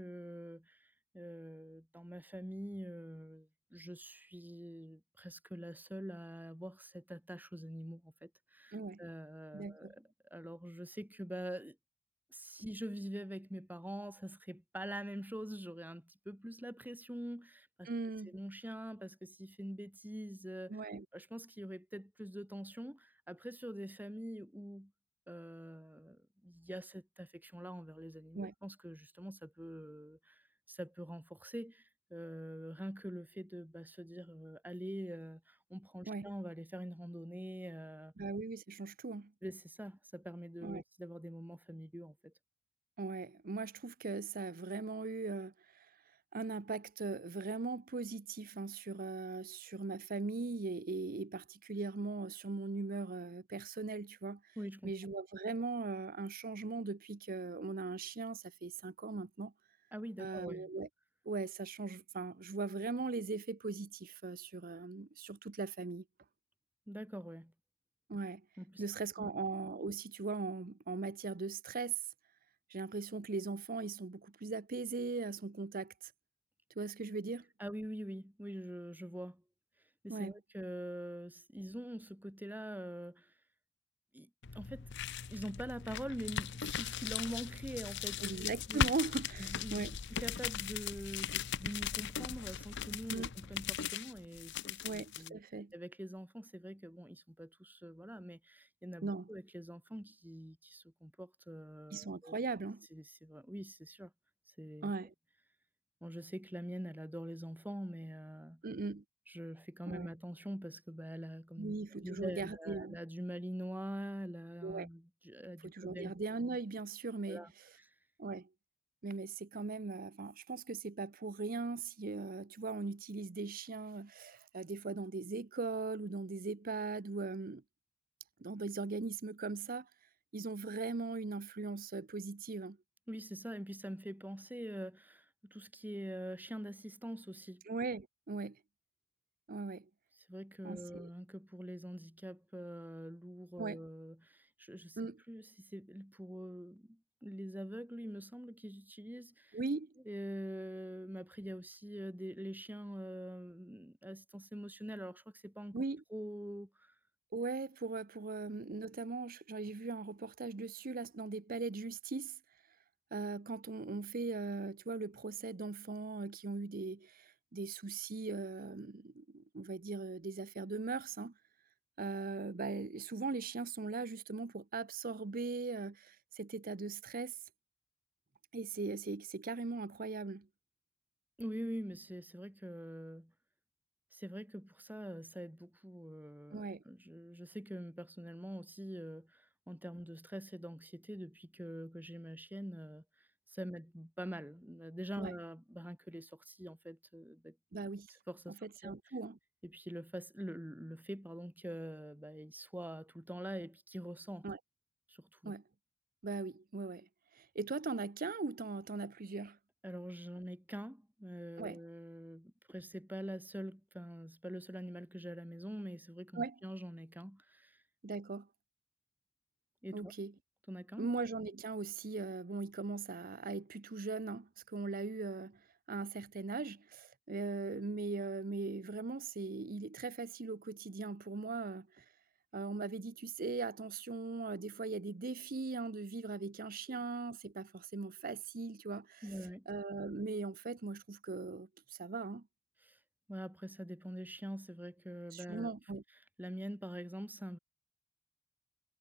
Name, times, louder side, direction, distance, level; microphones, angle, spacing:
voice 1, 0.0-10.0 10.3-11.8 12.3-17.9 18.3-20.8 21.1-24.9 25.3-38.1 39.4-42.3 54.6-54.9 59.9-60.7 66.9-67.5 68.6-68.8 69.2-69.3 77.6-79.4 80.0-83.3 84.1-84.9 85.3-88.9 89.4-89.9 90.2-95.4 95.7-102.4 102.9-104.1 104.5-104.9 106.0-108.6 109.3-111.7 112.0-116.1 117.3-117.5 117.8-117.9 133.1-137.6 140.3-145.0 145.3-149.6 150.1-155.8 156.1-156.9 181.4-183.3 184.1-197.6 198.3-198.9 199.6-204.5 205.1-205.5 209.8-217.8 219.8-220.1 220.7-221.1 236.9-237.0 239.2-239.7 242.8-243.0 243.3-245.7 246.4-247.6, equal, 10° right, 2.1 m, -45 dB
voice 2, 8.7-9.0 9.5-9.9 17.9-18.4 20.7-21.1 28.3-28.5 36.1-36.3 38.2-39.3 40.6-40.8 43.0-45.9 46.3-54.4 54.8-59.5 60.2-60.9 61.3-66.0 68.1-68.4 68.8-72.0 72.7-75.9 76.8-77.5 80.1-80.3 88.2-90.0 93.1-93.3 94.8-95.7 99.0-99.3 101.9-102.9 104.8-105.1 108.6-109.0 109.9-110.1 111.6-113.0 114.6-114.9 115.6-117.4 118.2-118.5 119.0-127.6 128.4-129.9 130.3-132.8 137.7-138.6 139.5-139.9 140.6-141.1 143.6-143.8 145.0-145.2 149.5-149.9 155.7-156.0 157.3-162.3 163.1-171.3 172.0-177.4 178.5-180.5 186.5-186.8 195.2-195.3 197.7-198.1 198.6-199.4 204.4-204.6 205.4-205.6 206.2-207.1 207.4-209.6 211.6-211.8 216.4-216.5 218.0-218.5 219.9-220.3 221.0-225.6 225.9-232.0 232.5-239.2 239.7-242.5 245.3-246.0, right 3 dB, 45° right, 0.6 m, -39 dB
sound 1, 84.4-95.3, left 8 dB, 55° left, 0.7 m, -39 dB
head